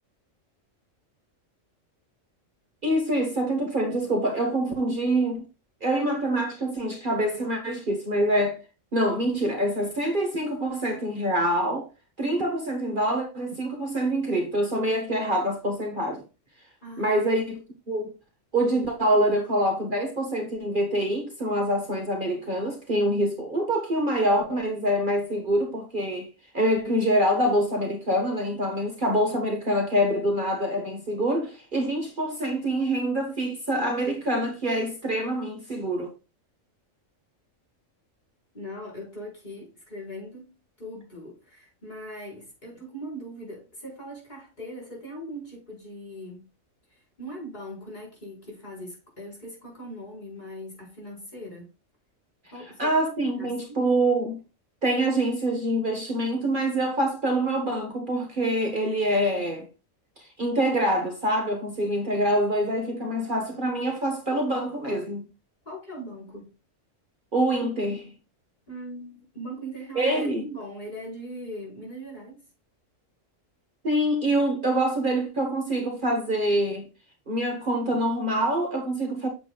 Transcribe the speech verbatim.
Isso, isso, setenta por cento. Desculpa, eu confundi. Eu em matemática, assim, de cabeça é mais difícil, mas é. Não, mentira, é sessenta e cinco por cento em real, trinta por cento em dólar e cinco por cento em cripto. Eu sou meio que errada nas porcentagens. Ah, Mas aí, tipo, o de dólar eu coloco dez por cento em V T I, que são as ações americanas, que tem um risco um pouquinho maior, mas é mais seguro, porque é meio que o geral da Bolsa Americana, né? Então, a menos que a Bolsa Americana quebre do nada, é bem seguro. E vinte por cento em renda fixa americana, que é extremamente seguro. não, eu tô aqui escrevendo tudo. Mas eu tô com uma dúvida. Você fala de carteira, você tem algum tipo de. Não é banco, né, que, que faz isso. Eu esqueci qual que é o nome, mas a financeira. Qual- Você Ah, sim, tem assim? tipo, tem agências de investimento, mas eu faço pelo meu banco, porque ele é integrado, sabe? Eu consigo integrar os dois, aí fica mais fácil para mim, eu faço pelo banco mesmo. Qual que é o banco? O Inter. Hum, o Banco Inter realmente é muito Ele, bom. Ele é de Minas Gerais. sim, e eu, eu gosto dele porque eu consigo fazer minha conta normal, eu consigo fazer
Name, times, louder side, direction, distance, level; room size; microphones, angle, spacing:
voice 1, 2.8-5.5 5.8-8.6 8.9-11.9 12.2-16.2 17.0-17.6 17.9-18.1 18.5-26.3 26.5-36.1 52.8-54.4 54.8-59.7 60.2-65.2 67.3-68.1 69.9-70.4 73.8-76.9 77.3-79.3, right 1 dB, 40° right, 1.5 m, -25 dB
voice 2, 16.8-17.3 38.5-46.5 46.9-51.7 52.5-53.8 65.6-66.5 68.7-70.2 70.4-72.4, equal, 35° left, 4.5 m, -40 dB
8.4 x 7.1 x 2.3 m
omnidirectional pair, 1.4 m